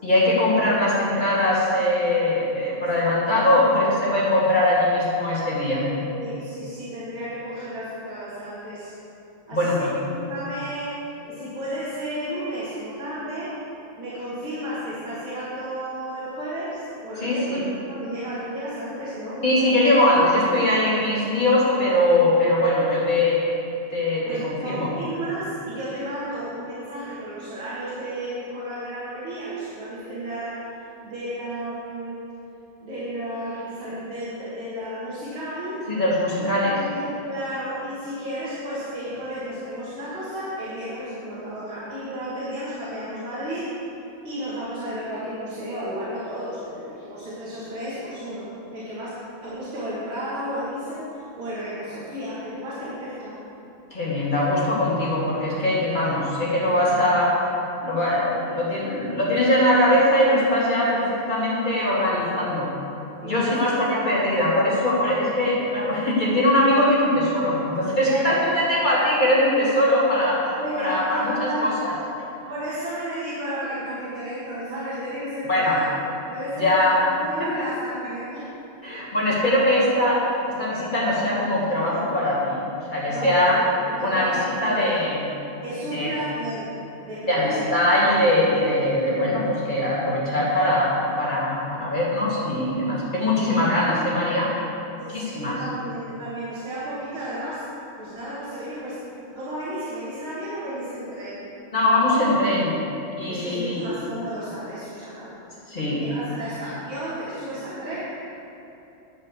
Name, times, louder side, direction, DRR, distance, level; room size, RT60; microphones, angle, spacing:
voice 1, 0.0-5.8 9.5-9.9 17.2-17.6 19.4-23.4 23.9-24.9 35.9-36.8 53.9-57.3 57.8-62.7 63.2-71.9 75.5-75.8 76.5-77.0 77.4-77.5 78.8-80.2 80.6-82.6 82.9-83.5 84.0-85.2 85.9-86.1 87.3-94.5 95.1-95.6 101.7-102.8 103.2-103.8 105.7-106.0, left 1 dB, 25° left, -7 dB, 2.6 m, -21 dB
voice 2, 5.9-8.9 9.5-13.5 14.0-19.4 24.2-30.6 31.0-32.2 32.8-35.8 36.6-43.7 44.2-49.2 49.4-53.4 63.2-64.0 68.1-68.7 70.6-71.7 72.1-72.2 72.5-75.9 76.3-78.4 83.1-84.9 85.6-86.7 87.0-87.6 91.7-91.9 95.0-97.7 98.0-99.0 99.3-101.5 103.3-105.3 105.9-108.0, right 1 dB, 90° right, -9 dB, 2.7 m, -33 dB
10.5 x 5.3 x 7.4 m, 2.9 s
omnidirectional pair, 2.2 m